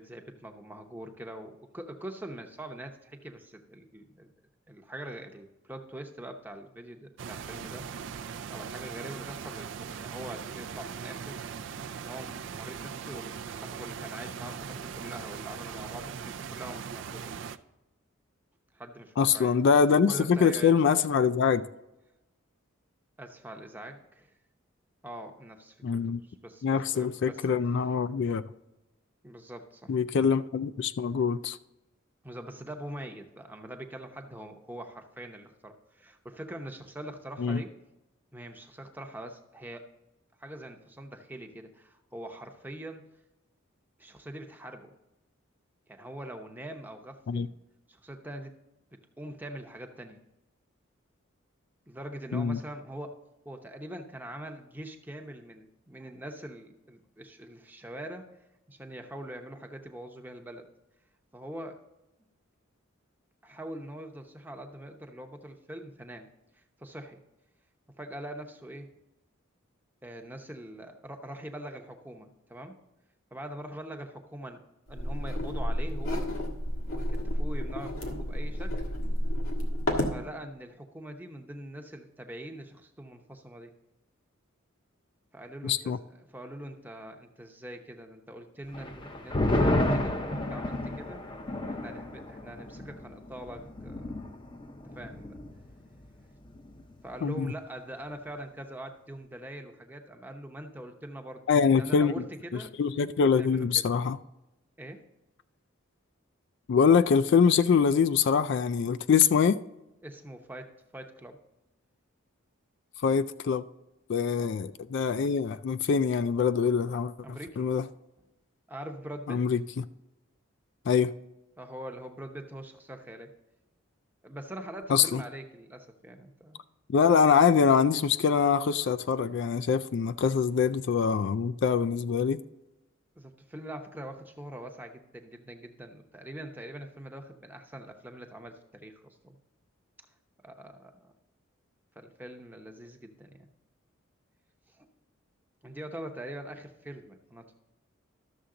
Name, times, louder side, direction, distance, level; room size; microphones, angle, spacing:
voice 1, 0.0-4.3 4.7-8.2 8.5-11.4 12.0-17.4 18.7-19.6 20.0-20.7 23.2-24.3 25.0-27.6 29.2-30.0 32.2-37.7 38.3-39.9 40.4-43.0 44.0-44.9 45.9-47.5 47.9-48.5 48.9-50.2 51.9-53.2 53.4-58.4 58.7-60.7 61.3-61.8 63.4-66.3 66.5-67.2 67.9-68.9 70.0-72.8 73.3-76.3 76.9-78.8 80.1-83.7 85.3-91.2 91.7-94.2 94.9-95.4 97.0-101.4 101.7-102.7 103.4-104.0 104.8-105.0 110.0-111.4 114.4-114.5 117.2-117.7 118.7-119.4 121.6-123.3 124.2-126.6 133.2-139.4 140.4-141.1 142.0-143.5 144.7-144.9 145.6-147.5, right 1 dB, 10° right, 0.8 m, -43 dB
sound 1, 7.2-17.6, right 6 dB, 60° right, 0.4 m, -40 dB
voice 2, 19.2-21.6 25.8-26.2 26.6-28.4 29.9-31.6 37.4-37.6 47.3-47.5 52.3-52.6 85.6-86.0 97.2-97.5 101.5-102.1 102.8-104.2 106.7-109.6 113.0-113.6 114.1-117.8 119.3-119.6 120.9-121.1 124.9-125.2 126.9-132.4, left 6 dB, 55° left, 0.3 m, -24 dB
sound 2, 74.9-80.2, equal, 85° left, 1.6 m, -31 dB
sound 3, 88.7-95.7 96.0-96.1 96.4-96.9, left 1 dB, 25° left, 0.6 m, -31 dB
12.5 x 6.9 x 3.8 m
head